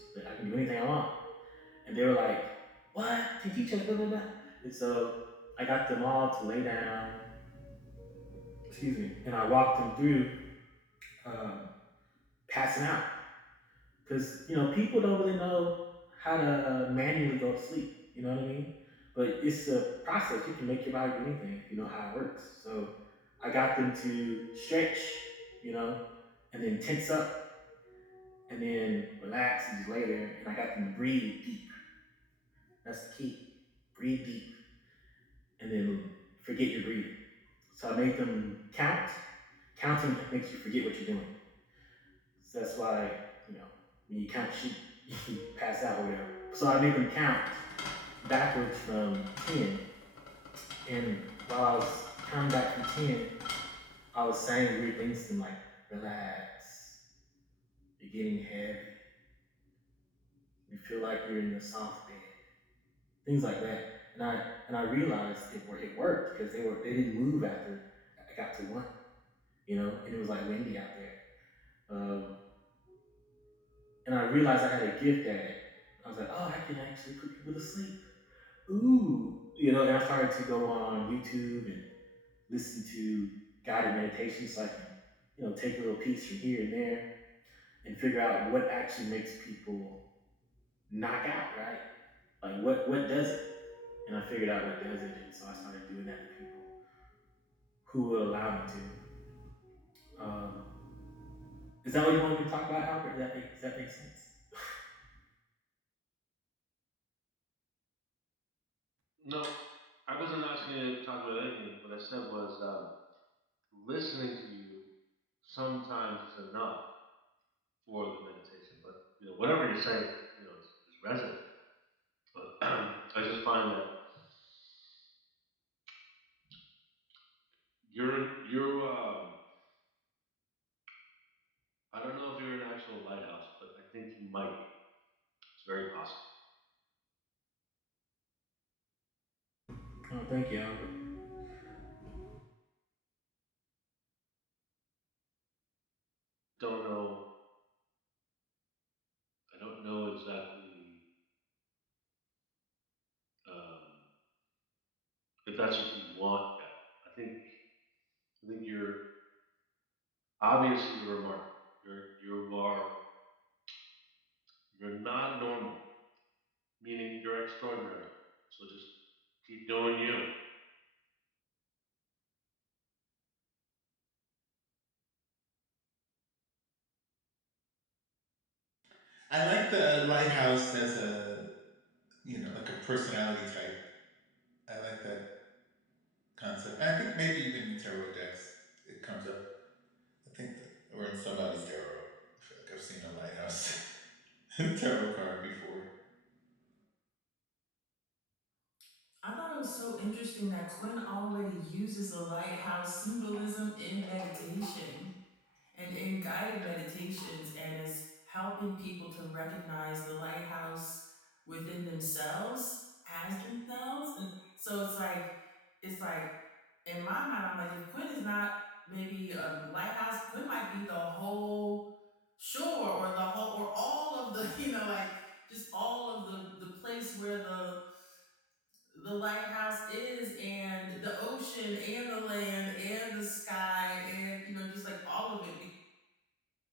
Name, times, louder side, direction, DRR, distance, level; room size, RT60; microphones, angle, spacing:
voice 1, 0.0-2.5 2.9-10.5 11.2-11.7 12.5-13.0 14.1-15.7 16.1-17.8 18.1-18.7 19.1-22.9 23.4-26.0 26.5-27.3 27.5-31.8 32.8-33.3 33.9-34.4 35.6-36.1 36.4-37.1 37.7-39.2 39.8-41.3 42.5-43.1 43.5-43.7 44.1-44.7 45.0-49.8 50.8-53.3 54.1-55.5 55.9-56.9 58.0-58.9 60.7-62.3 63.3-64.4 64.7-67.8 68.3-68.9 69.7-71.1 71.9-72.3 72.9-73.0 74.0-75.5 76.0-82.1 82.5-83.3 83.6-84.9 85.4-87.0 87.5-89.9 90.9-91.8 92.4-96.8 97.9-99.8 100.1-104.1 104.5-104.8 139.7-142.4, left 1 dB, 5° left, -12 dB, 1.2 m, -34 dB
sound 1, 47.3-55.3, left 3 dB, 90° left, 0.4 m, -44 dB
voice 2, 110.1-112.9 113.7-114.8 115.5-116.8 117.9-118.9 119.2-120.1 120.4-120.6 121.0-121.4 122.3-123.9 124.5-124.9 127.9-129.3 131.9-133.5 133.9-134.5 135.7-136.2 146.6-147.2 149.5-150.9 153.4-153.8 155.5-156.7 157.2-157.5 158.4-159.0 160.4-161.4 161.8-163.0 164.8-165.7 166.8-168.0 168.6-168.8 169.5-170.2, right 1 dB, 80° right, -1 dB, 0.5 m, -36 dB
voice 3, 179.1-181.5 182.2-183.7 184.7-185.2 186.4-188.3 188.9-189.4 190.3-192.0 192.5-193.8 194.5-195.8, right 1 dB, 40° right, -4 dB, 0.7 m, -34 dB
voice 4, 199.2-205.1 205.8-208.0 208.3-211.0 211.5-212.8 213.0-214.3 214.6-215.3 215.8-216.3 216.9-218.5 218.9-221.8 222.4-228.2 228.9-235.6, equal, 70° left, -7 dB, 1.1 m, -38 dB
sound 2, 201.0-201.3 203.1-205.6 205.9-206.0 206.2-206.3 206.5-207.5, equal, 15° right, 1.4 m, -51 dB
3.3 x 2.5 x 2.6 m, 1.0 s
head